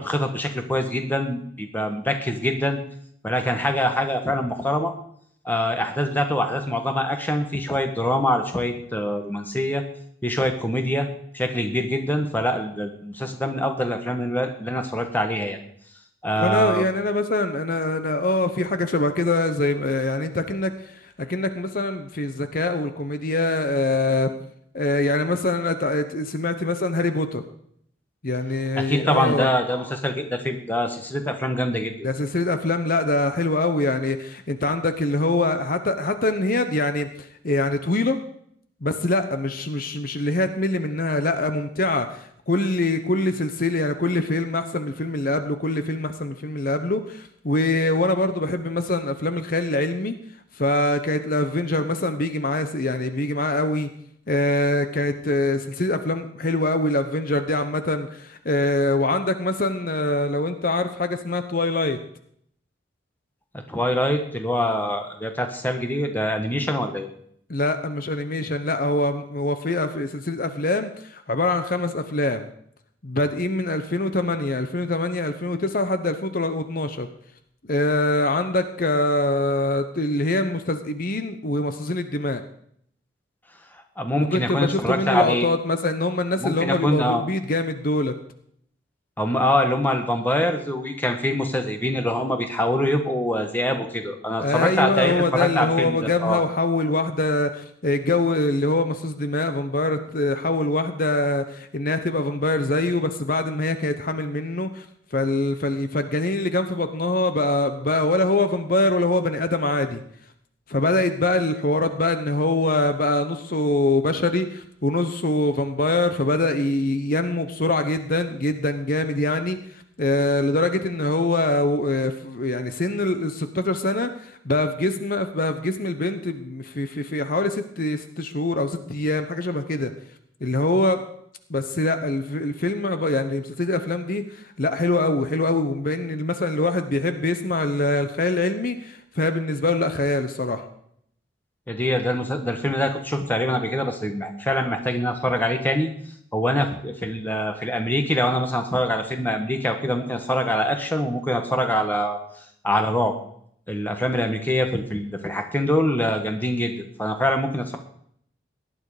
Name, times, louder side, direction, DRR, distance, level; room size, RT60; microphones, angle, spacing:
voice 1, 0.0-2.8 3.2-4.9 5.4-9.8 10.2-11.1 11.3-15.6 16.2-16.8 28.8-31.9 63.7-67.1 84.0-85.5 86.4-87.2 89.2-96.4 141.7-145.9 146.3-152.2 152.6-153.1 153.7-157.8, left 1 dB, 10° left, 5 dB, 1.5 m, -24 dB
voice 2, 16.4-24.3 24.7-27.4 28.2-29.5 32.0-38.2 38.8-50.1 50.6-53.9 54.3-62.0 67.5-72.5 73.0-77.1 77.6-82.4 84.2-88.1 94.4-104.8 105.1-110.0 110.7-119.6 120.0-129.9 130.4-131.0 131.5-140.7, left 2 dB, 50° left, 9 dB, 1.0 m, -24 dB
18.5 x 11.5 x 5.0 m, 0.66 s
head